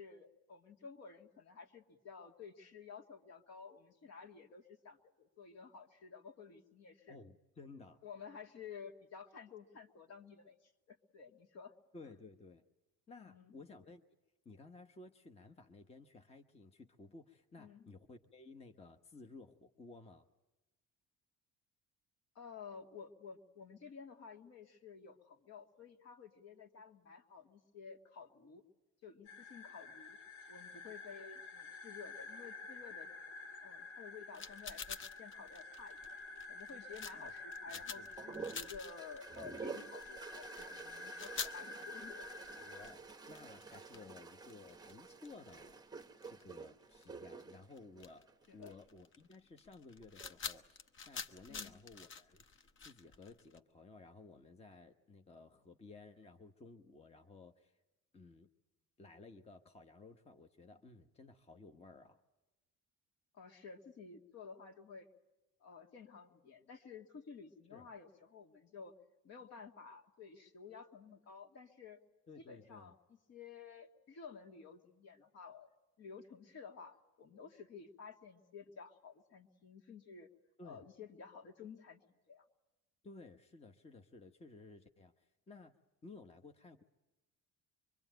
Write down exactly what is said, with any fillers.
是我们中国人可能还是比较对吃要求比较高，我们去哪里也都是想着做一顿好吃的，包括旅行也是，哦，真的。我们还是比较看重探索当地的美食。对，你说，对对对，那我嗯想问你，你刚才说去南法那边去 hiking 去徒步，那你嗯。会背那个自热火锅吗？呃，我我我们这边的话，因为是有朋友，所以他会直接在家里买好一些烤炉，就一次性烤炉。我们不会背那种自热的，因为自热的，呃，它的味道相对来说比现烤的要差一点。我们会直接买好食材，然后去一个呃电烤炉，然后可能生火八分钟左右。那还是一个不错的这个体验。然后我是的，我我应该是上个月的时候在国内，然后我嗯们自己和几个朋友，然后我们在那个河边，然后中午，然后嗯来了一个烤羊肉串，我觉得嗯真的好有味儿啊。呃，是自己做的话就会呃健康一点，但是出去旅行的话，是，有时候我们就没有办法对食物要求那么高，但是对基本对对。上一些热门旅游景点的话，旅游城市的话，我们都是可以发现一些比较好的餐厅，甚至呃一对些比较好的中餐厅这样。对，是的，是的，是的，确实是这样。那你有来过泰国？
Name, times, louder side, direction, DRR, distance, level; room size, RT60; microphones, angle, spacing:
voice 1, 0.0-7.2 8.0-11.7 13.2-13.5 17.6-17.9 22.3-28.6 29.0-30.2 30.5-33.1 33.6-36.2 36.5-42.3 43.9-44.1 48.5-48.7 51.5-51.7 63.3-65.1 65.6-68.9 69.2-72.0 72.4-75.7 76.0-80.3 80.6-82.0 82.3-82.5, left 5 dB, 55° left, 5 dB, 2.5 m, -53 dB
voice 2, 7.1-8.0 11.9-12.6 13.1-14.0 14.4-20.3 37.1-37.3 37.7-38.1 42.6-45.8 46.3-48.3 48.5-50.8 51.0-57.8 58.1-58.5 59.0-62.2 67.7-67.9 72.3-72.9 80.6-80.8 83.0-85.8 86.0-86.8, left 3 dB, 20° left, 6 dB, 1.0 m, -56 dB
sound 1, 29.2-42.9, left 3 dB, 75° left, 2.8 m, -50 dB
sound 2, 34.3-46.6 46.9-47.1 47.4-53.6, left 5 dB, 40° left, 1.2 m, -48 dB
sound 3, 38.2-48.8 50.0-50.6, right 4 dB, 15° right, 0.9 m, -50 dB
25.0 x 24.0 x 9.1 m, 1.1 s
cardioid pair, 135°, 30 cm